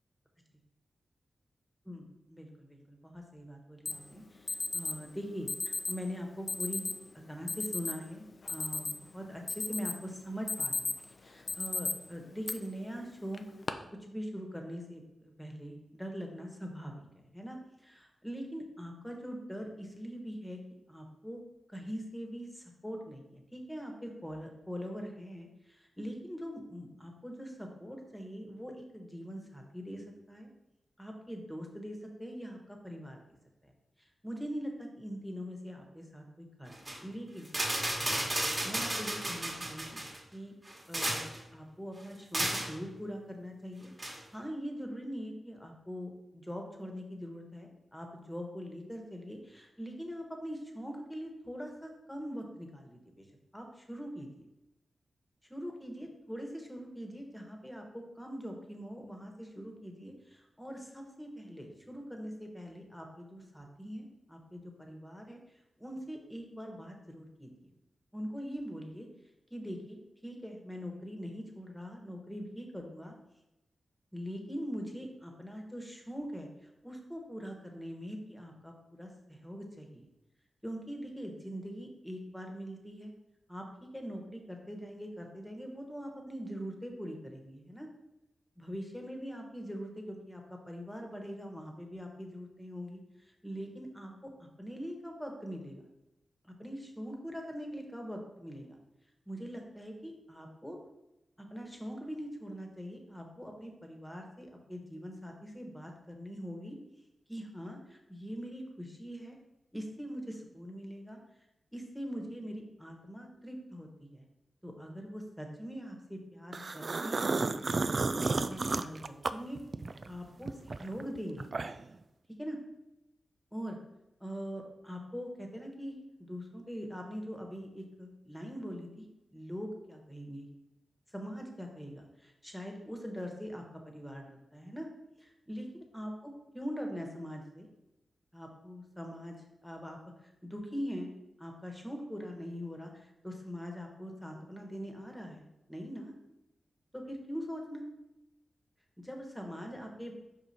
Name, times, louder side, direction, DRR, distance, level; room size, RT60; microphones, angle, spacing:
voice 1, 1.9-6.9 7.3-10.9 11.2-13.4 13.7-13.8 14.1-20.6 20.9-21.4 21.7-30.5 31.0-33.4 33.6-33.7 34.2-37.5 38.6-40.0 40.3-40.5 40.9-53.2 53.5-54.4 55.5-65.4 65.8-67.7 68.1-69.1 69.5-73.1 74.1-76.5 76.8-80.1 80.6-83.1 83.5-87.9 88.6-95.8 96.4-98.8 99.3-100.8 101.4-106.8 107.3-109.4 109.7-111.2 111.7-114.2 114.6-117.3 117.6-119.0 119.3-119.6 120.1-121.5 122.4-122.6 123.5-123.8 124.2-130.5 131.1-134.9 135.2-137.7 138.3-139.4 139.6-140.0 140.4-141.1 141.4-146.1 146.9-147.8 149.0-150.1, equal, 5° left, 2 dB, 1.3 m, -42 dB
Alarm, 3.9-4.0 4.5-4.9 5.5-6.0 6.5-7.0 7.5-7.9 8.3-9.1 9.5-10.0 10.3-11.0 11.5-11.9 12.5-12.6 13.3-13.7, left 3 dB, 50° left, 0.5 m, -34 dB
sound 1, 36.7-37.0 37.5-40.2 40.7-41.4 42.3-42.7 44.0-44.2, right 1 dB, 25° right, 1.6 m, -33 dB
sound 2, 116.5-120.1 120.5-122.0, right 3 dB, 50° right, 0.3 m, -32 dB
5.2 x 4.9 x 4.2 m, 0.93 s
cardioid pair, 75°, 0 cm